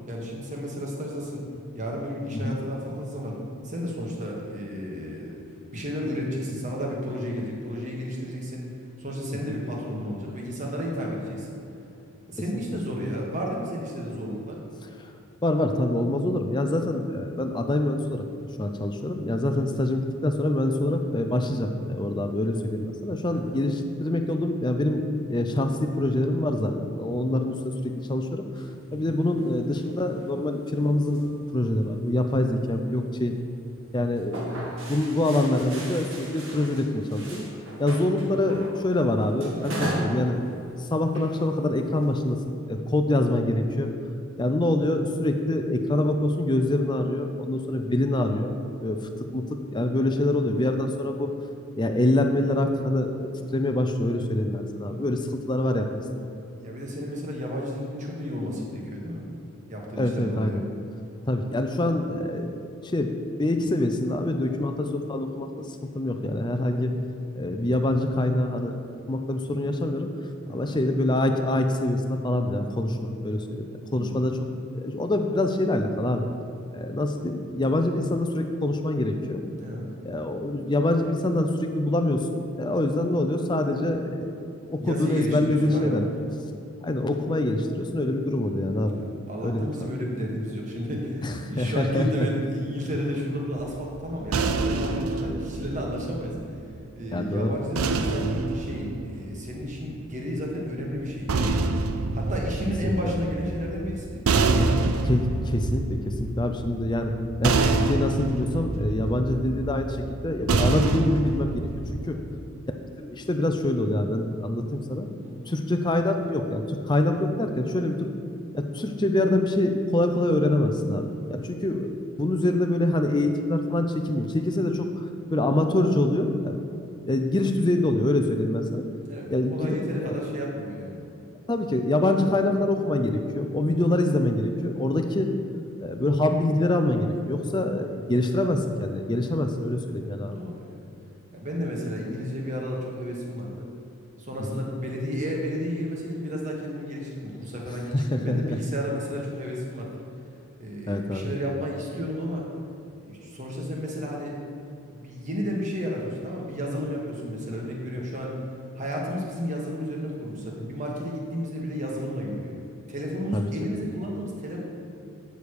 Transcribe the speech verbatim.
Yani şimdi sen mesela stajdasın. Yarın bir gün iş hayatına atıldığın zaman sen de sonuçta eee, bir şeyler üreteceksin. Sana da bir proje gelecek. Projeyi geliştireceksin. Sonuçta senin de bir patronun olacak ve insanlara hitap edeceksin. Senin işte zor ya. Var değil mi senin işte de zorluklar? Var var tabii olmaz olur mu? Yani zaten e, ben aday mühendis olarak şu an çalışıyorum. Yani zaten stajım bittikten sonra mühendis olarak e, başlayacağım. E, orada abi öyle söyleyeyim mesela. Şu an geliştirmekte olduğum yani benim e, şahsi projelerim var zaten. Onların üstüne sürekli çalışıyorum. E, bir de bunun e, dışında normal firmamızın projeleri var. Bu yapay zeka, blockchain yani e, bu, bu alanlarda mesela sürekli proje üretmeye çalışıyoruz. Ya zorlukları şöyle var abi. Arkadaşlar yani sabahtan akşama kadar ekran başındasın. E, kod yazman gerekiyor. Yani ne oluyor? Sürekli ekrana bakıyorsun, gözlerin ağrıyor. Ondan sonra belin ağrıyor. Böyle fıtık mıtık. Yani böyle şeyler oluyor. Bir yerden sonra bu yani eller meller artık hani titremeye başlıyor. Öyle söyleyeyim ben sana abi. Böyle sıkıntılar var yani aslında. Ya bir de senin mesela yabancı dilin çok iyi olması gerekiyor değil mi? Yaptığın Evet evet işlerden aynen. dolayı. Tabii yani şu an e, şey B iki seviyesinde abi dokümantasyon falan okumakta sıkıntım yok yani. Herhangi e, bir yabancı kaynağı hani okumakta bir sorun yaşamıyorum. Ama şeyde böyle A iki, A iki seviyesinde falan yani konuşma öyle söyleyeyim. Yani konuşmada çok o da biraz şeyle alakalı abi. E, nasıl diyeyim? Yabancı bir insanla sürekli konuşman gerekiyor. Evet. Ya, o, yabancı bir insandan sürekli bulamıyorsun. E, o yüzden ne oluyor? Sadece e, okuduğun Yazıyı ezberlediğin geliştiriyorsun şeyler. abi. Aynen okumayı geliştiriyorsun. Öyle bir durum oluyor yani abi. Öyle Allah'tan diyeyim bizim sana. öyle bir derdimiz yok. Şimdi şu an kendi ben İngiltere'de şurada burada asfalt tamam ya. Yani hiçbiriyle anlaşamayız. Ee, Yani doğru. Yabancı dilin şey, e, senin işin gereği zaten önemli bir şey. Hatta işimiz en başına gelen şeylerden birisi. Ke- Kesinlikle kesinlikle abi şimdi yani ben Türkçeyi nasıl biliyorsam e, yabancı dilde de aynı şekilde e, ana dilini bilmem gerekiyor. Çünkü ya bizim işte biraz şöyle oluyor yani ben anlatayım sana. Türkçe kaynak yok yani. Türk kaynak yok derken şöyle bir durum. Ya Türkçe bir yerden bir şey kolay kolay öğrenemezsin abi. Ya çünkü bunun üzerinde böyle hani eğitimler falan çekilmiyor. Çekilse de çok böyle amatörce oluyor. Yani, e, giriş düzeyinde oluyor öyle söyleyeyim ben sana. Evet. Yani Ona yeteri kadar şey yapmıyor yani. tabii ki yabancı kaynaklar okuman gerekiyor. O videoları izlemen gerekiyor. Oradaki e, böyle ham bilgileri alman gerekiyor. Yoksa e, geliştiremezsin kendini. Gelişemezsin öyle söyleyeyim yani abi. Doğru. Ya ben de mesela İngilizce bir aralar çok hevesim vardı. Sonrasında belediye, eğer belediyeye girmeseydim biraz daha kendimi geliştirdim. Kursa falan gidecektim. Ben de bilgisayara mesela çok hevesim vardı. Ee, Evet bir abi. şeyler yapmayı istiyorum ama sonuçta sen mesela hani bir, yeniden bir şey yaratıyorsun ama bir yazılım yapıyorsun mesela. Örnek veriyorum şu an hayatımız bizim yazılım üzerine kurulmuş zaten. Bir markete gittiğimizde bile yazılımla yürüyor. Telefonumuz, Tabii ki. elimizde kullandığımız telefon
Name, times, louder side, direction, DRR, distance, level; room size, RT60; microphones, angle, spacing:
voice 1, 0.1-1.4 1.7-3.4 3.6-5.4 5.7-8.7 9.0-11.5 12.3-14.6 19.5-19.8 23.3-23.6 28.9-29.2 34.0-34.2 50.4-50.5 54.8-55.0 56.6-59.2 59.7-60.6 70.5-70.7 73.9-74.3 79.6-79.9 84.8-86.0 88.9-96.3 96.9-101.7 102.1-104.9 112.0-112.2 115.2-115.5 121.2-121.4 129.0-131.0 137.6-137.8 139.9-140.8 141.3-143.7 144.2-150.0 150.6-152.5 153.0-154.4 154.9-158.4 158.7-162.5 162.9-164.6, equal, 35° right, -1 dB, 1.5 m, -32 dB
voice 2, 15.4-18.2 18.6-25.0 25.3-28.7 28.9-31.2 31.5-33.4 33.9-37.4 37.8-40.4 40.9-42.4 42.7-43.9 44.4-48.5 48.8-49.0 49.3-49.4 49.7-51.3 51.8-56.0 60.0-60.6 61.3-62.5 62.8-63.1 63.4-66.9 67.3-68.8 69.1-70.1 70.5-73.6 73.9-74.4 74.7-76.3 76.7-79.4 80.0-82.3 82.6-84.3 84.7-86.1 86.8-89.0 89.4-89.7 91.2-92.3 92.9-93.2 97.1-97.6 102.8-103.2 104.8-107.1 107.4-112.2 113.0-115.1 115.5-118.1 118.5-124.9 125.3-126.7 127.0-128.9 129.3-130.1 131.5-135.3 135.8-140.4 144.5-144.6 147.9-148.6 150.9-151.3 163.3-163.5, left 1 dB, 20° left, 5 dB, 0.5 m, -25 dB
sound 1, 28.6-30.3 30.6-32.0 32.5-32.8 33.3-33.4 33.8-33.9 34.1-38.8 39.1-40.2 40.5-40.6 41.0-42.3, right 1 dB, 65° right, 1.8 m, -38 dB
sound 2, 93.5-96.8 97.8-100.0 101.0-112.1, right 3 dB, 90° right, 0.5 m, -27 dB
9.0 x 6.8 x 4.8 m, 2.7 s
head